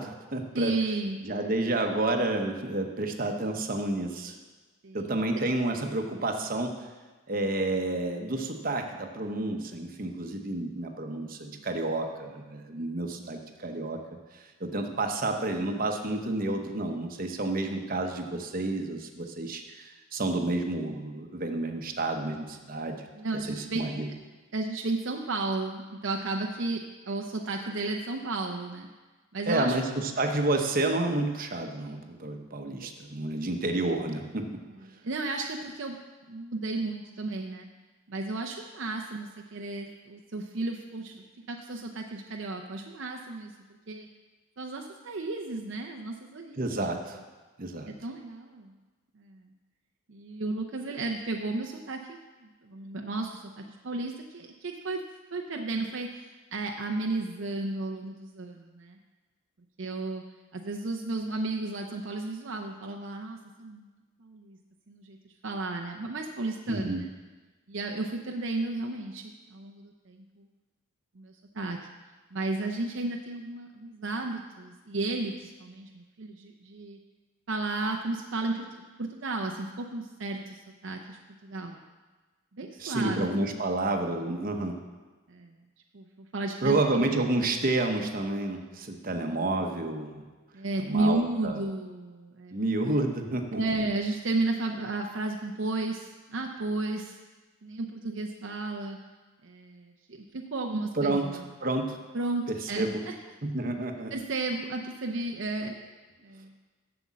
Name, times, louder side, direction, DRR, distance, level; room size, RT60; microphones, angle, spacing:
voice 1, 0.0-0.7 1.2-4.4 4.9-6.9 7.3-14.0 14.3-23.0 23.5-24.1 29.5-34.5 46.6-47.2 47.6-47.9 66.7-67.0 82.8-84.8 86.6-90.2 90.8-91.6 92.5-93.6 100.9-102.0 102.5-103.0 103.4-104.1, right 2 dB, 40° right, 4 dB, 0.9 m, -30 dB
voice 2, 0.5-1.5 4.8-5.1 23.2-23.9 24.5-28.9 29.3-29.8 34.9-36.0 36.3-37.7 38.1-43.5 43.9-44.1 44.6-46.9 47.8-48.7 49.2-49.5 50.1-55.0 55.3-59.0 59.8-60.2 60.5-63.9 64.2-64.6 64.9-67.1 67.7-70.4 71.2-71.8 72.3-77.0 77.5-78.7 79.0-81.8 82.5-83.3 85.3-85.6 85.9-87.1 89.1-89.5 90.5-92.5 93.5-97.2 97.6-99.0 99.4-101.4 102.1-103.1 104.1-105.7 106.2-106.5, right 2 dB, 60° right, 3 dB, 0.6 m, -33 dB
7.9 x 6.9 x 7.4 m, 1.3 s
head